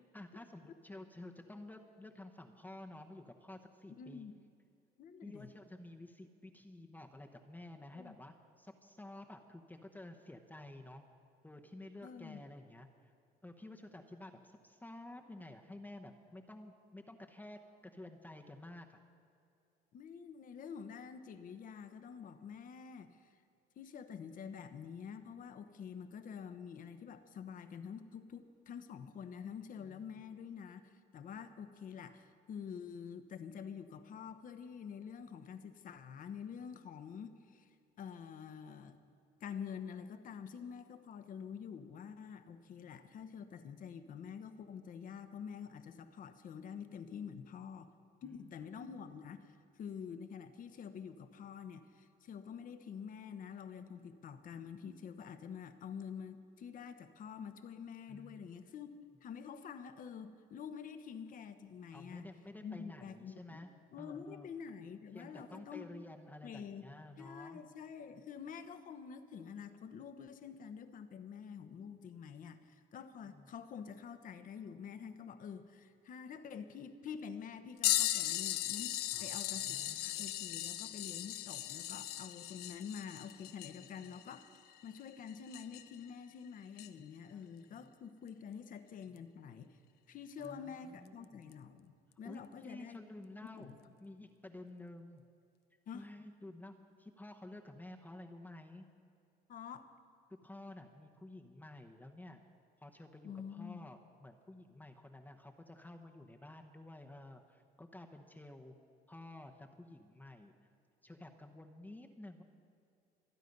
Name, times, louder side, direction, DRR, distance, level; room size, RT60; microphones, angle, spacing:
voice 1, 0.1-4.3 5.2-11.0 11.4-12.9 13.4-17.6 17.9-19.0 29.8-30.0 42.7-42.8 48.2-48.5 48.9-49.0 58.1-58.6 61.9-63.7 64.0-64.5 65.1-67.6 73.3-73.5 79.1-80.3 83.7-84.1 87.3-87.9 90.4-91.4 92.2-93.7 94.0-95.2 95.9-98.9 100.3-102.4 102.8-108.7 109.1-110.5 111.0-112.4, left 1 dB, 10° left, 4 dB, 0.9 m, -52 dB
voice 2, 4.0-4.3 5.0-5.5 7.8-8.2 12.0-12.4 19.9-23.1 23.8-37.7 38.0-39.0 39.4-47.9 48.2-58.9 59.2-62.3 62.6-63.6 63.9-65.9 66.4-66.9 67.2-84.5 84.8-89.8 90.1-93.0 93.6-93.8 95.9-96.1 99.5-99.9 103.2-103.8, left 7 dB, 55° left, 10 dB, 1.0 m, -47 dB
sound 1, 77.8-86.0 86.8-86.9 89.2-89.3 90.3-90.5 91.5-91.6, left 13 dB, 70° left, 0.6 m, -37 dB
25.5 x 9.2 x 5.4 m, 2.5 s
cardioid pair, 110°, 17 cm